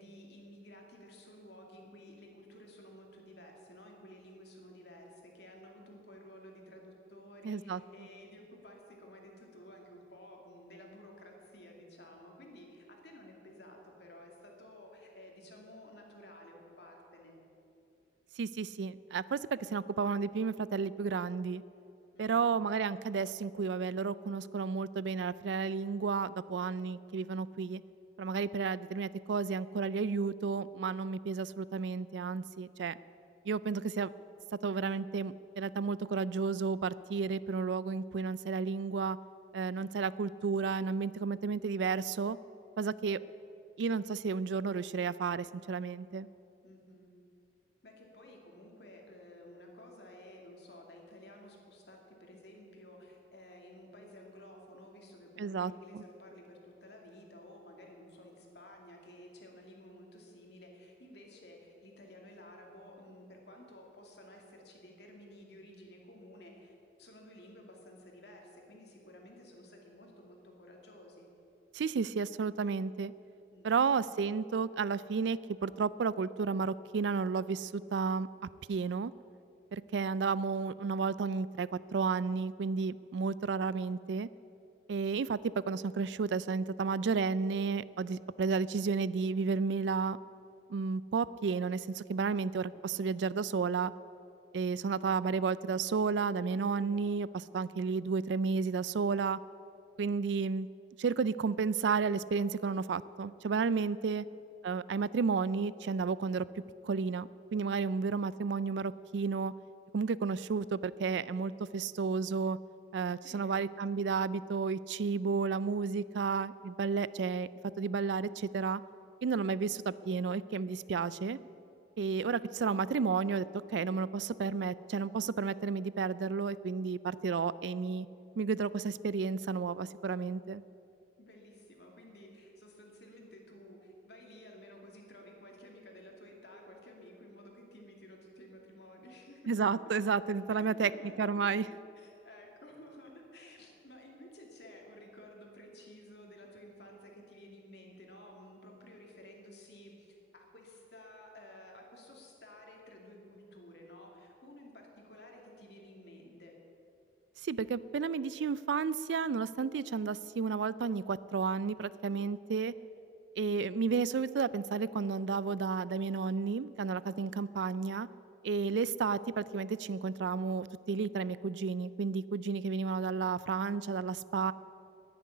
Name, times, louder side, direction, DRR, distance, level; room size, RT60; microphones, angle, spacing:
voice 1, 0.0-17.4 22.1-22.5 46.6-47.2 47.8-71.3 73.5-74.0 113.2-113.6 131.2-139.6 140.5-141.2 141.9-156.5, left 1 dB, 70° left, 1 dB, 2.5 m, -53 dB
voice 2, 7.4-7.8 18.4-21.6 22.2-27.8 28.2-33.0 33.5-34.1 34.6-39.2 39.5-42.4 42.8-43.2 43.8-46.3 55.4-56.0 71.7-73.1 73.6-78.3 78.7-79.1 79.7-84.3 84.9-85.4 85.7-90.2 90.7-93.9 94.5-99.4 100.0-100.7 101.0-104.2 104.6-106.5 106.8-109.5 109.9-112.6 112.9-117.5 117.8-118.8 119.2-121.4 122.0-123.5 123.7-128.1 128.4-130.6 139.5-140.9 141.2-141.6 157.4-162.7 163.4-168.1 168.4-174.5, right 5 dB, 85° right, 19 dB, 0.4 m, -32 dB
10.5 x 10.0 x 9.5 m, 2.7 s
head